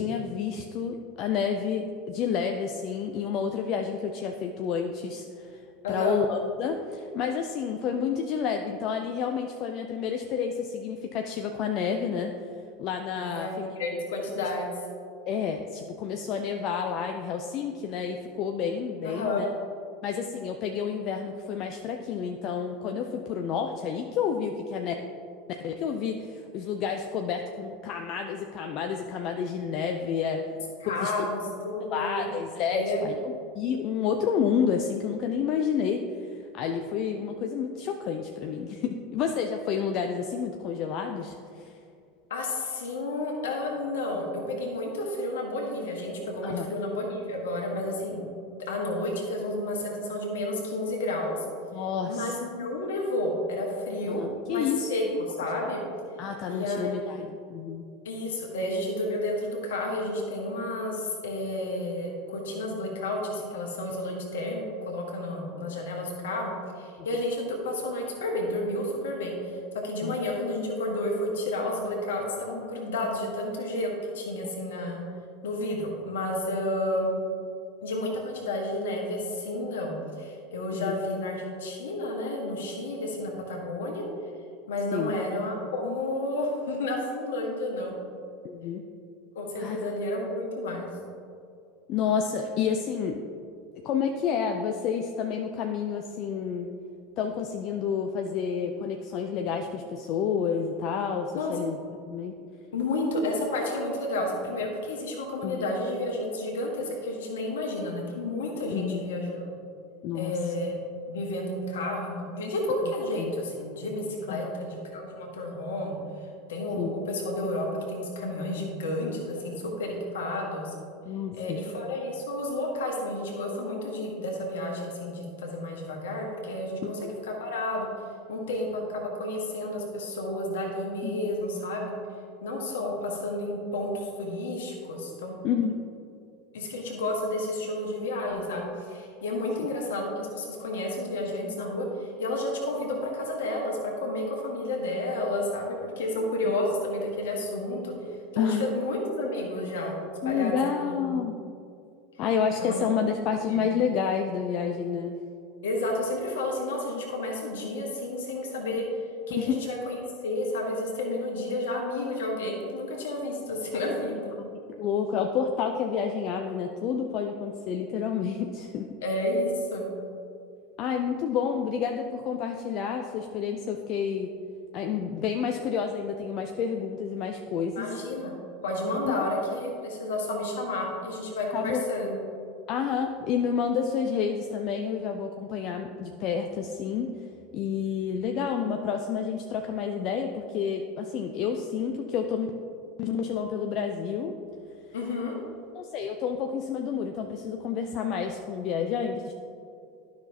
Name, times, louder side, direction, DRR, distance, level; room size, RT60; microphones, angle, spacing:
voice 1, 0.0-12.3 12.8-13.7 14.3-14.5 15.3-19.5 20.0-24.9 25.5-30.4 30.8-31.3 31.9-41.7 46.4-46.7 51.7-52.4 54.1-54.9 56.2-57.8 70.0-70.2 74.4-74.5 80.7-80.9 84.9-85.1 88.4-88.8 89.6-89.9 91.9-93.2 93.8-96.7 97.2-101.8 102.1-102.4 105.4-105.7 108.7-109.0 110.0-110.4 113.2-113.3 114.3-114.5 116.8-116.9 121.1-121.6 126.8-127.1 131.0-131.2 135.4-135.8 139.6-139.7 148.4-148.6 150.2-151.4 152.2-155.2 159.3-159.6 164.4-164.5 164.7-168.9 170.8-174.3 174.7-178.2 179.1-179.2 181.5-181.9 182.7-192.5 193.0-194.3 195.7-199.3, left 7 dB, 45° left, 4 dB, 0.5 m, -30 dB
voice 2, 5.8-6.2 13.2-14.7 19.0-19.4 30.8-32.3 32.7-33.1 42.3-48.2 48.6-51.4 52.1-55.0 55.4-55.8 56.5-57.2 58.0-69.6 69.8-75.0 75.4-77.1 77.8-84.0 84.7-88.0 89.3-90.9 101.3-101.6 102.7-109.4 110.1-110.7 111.1-116.0 116.5-120.7 121.3-127.9 128.3-131.9 132.4-135.3 136.5-147.9 148.3-149.9 150.2-151.1 152.6-152.8 153.5-153.6 155.6-158.8 159.3-164.3 169.0-169.9 177.7-178.3 178.6-182.2 194.9-195.4, left 1 dB, 70° left, 0 dB, 1.5 m, -31 dB
12.0 x 5.9 x 2.8 m, 2.5 s
figure-of-eight pair, 80°, 0 cm